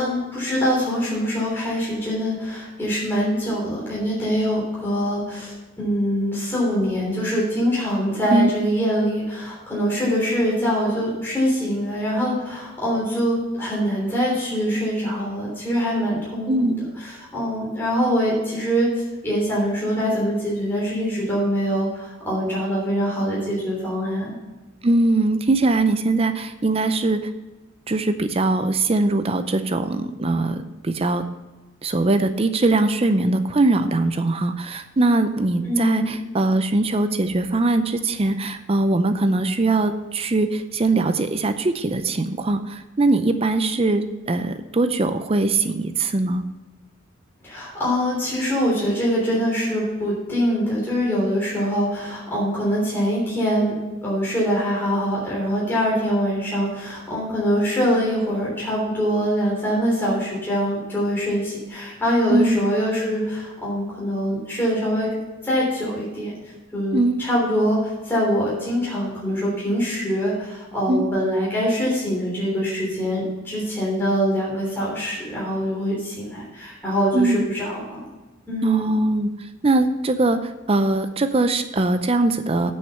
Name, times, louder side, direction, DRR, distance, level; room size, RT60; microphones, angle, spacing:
voice 1, 0.0-18.9 19.2-24.3 35.6-36.1 47.4-53.7 54.0-65.1 65.4-66.3 66.7-78.0 78.5-79.0, equal, 10° left, -7 dB, 3.3 m, -24 dB
voice 2, 16.5-16.8 24.8-27.2 27.9-31.2 31.8-46.4 62.3-62.6 66.9-67.2 70.9-71.1 77.1-77.4 78.6-79.3 79.6-80.4 80.7-82.7, right 2 dB, 25° right, 9 dB, 0.5 m, -21 dB
8.3 x 6.5 x 7.0 m, 1.2 s
head